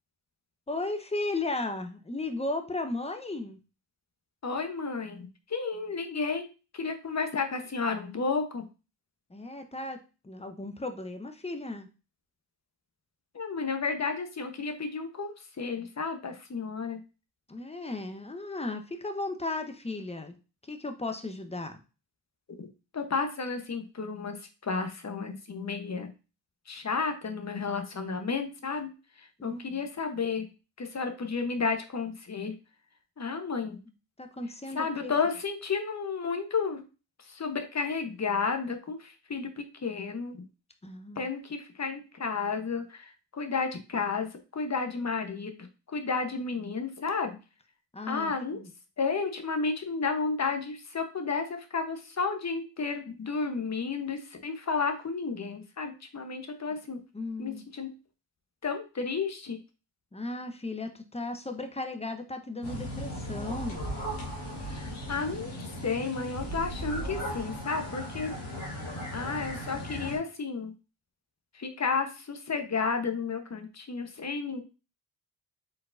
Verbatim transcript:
Oi, filha! Ligou pra mãe? Oi, mãe. Sim, liguei. Queria conversar com a senhora um pouco. É, tá. Algum problema, filha? Não, mãe, na verdade, assim, eu queria pedir um conselho, sabe, para a senhora. É, ah, fica à vontade, filha. O que que eu posso ajudar? Tô passando, assim, por uma situação, assim, meia chata no meu relacionamento, sabe? Eu queria Hum, saber o que a senhora podia me dar de conselho. Ah, mãe, tá acontecendo o sabe, eu quê, tô filha? sentindo muito sobrecarregada com filho pequeno. Ah, Tendo que ficar em casa, cuidar de casa, cuidar de marido, cuidar de menino, sabe? ah, Ah, não entendi. sei, ultimamente me dá vontade, se eu pudesse, eu ficava só o dia inteiro dormindo e sem falar com ninguém, sabe? Ultimamente eu tô assim, me Hum, sentindo tão triste. ah, filha, tu tá sobrecarregada, tá te dando depressão. Ah, não sei, mãe, eu tô achando que sim, sabe? Porque, ah, eu só queria assim, ficar sossegada no meu cantinho, sem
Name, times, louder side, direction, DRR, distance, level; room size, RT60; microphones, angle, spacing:
voice 1, 0.7-3.6 9.3-11.9 17.5-20.3 20.6-21.8 29.4-29.8 34.2-35.1 40.8-41.3 47.9-48.7 57.1-57.6 60.1-63.8, left 2 dB, 15° left, 6 dB, 0.9 m, -35 dB
voice 2, 4.4-6.4 6.7-8.7 13.3-17.0 22.5-22.7 22.9-26.1 26.7-28.9 29.2-30.5 30.8-32.6 33.2-33.8 34.7-36.8 37.2-40.4 41.1-47.4 48.1-48.6 49.0-57.0 57.4-57.9 58.6-59.6 64.6-65.5 65.8-68.3 69.1-70.7 71.5-74.6, left 4 dB, 35° left, 6 dB, 1.0 m, -32 dB
sound 1, 62.6-70.2, equal, 85° left, 1.9 m, -37 dB
4.6 x 3.8 x 2.6 m, 0.31 s
supercardioid pair, 50°, 45 cm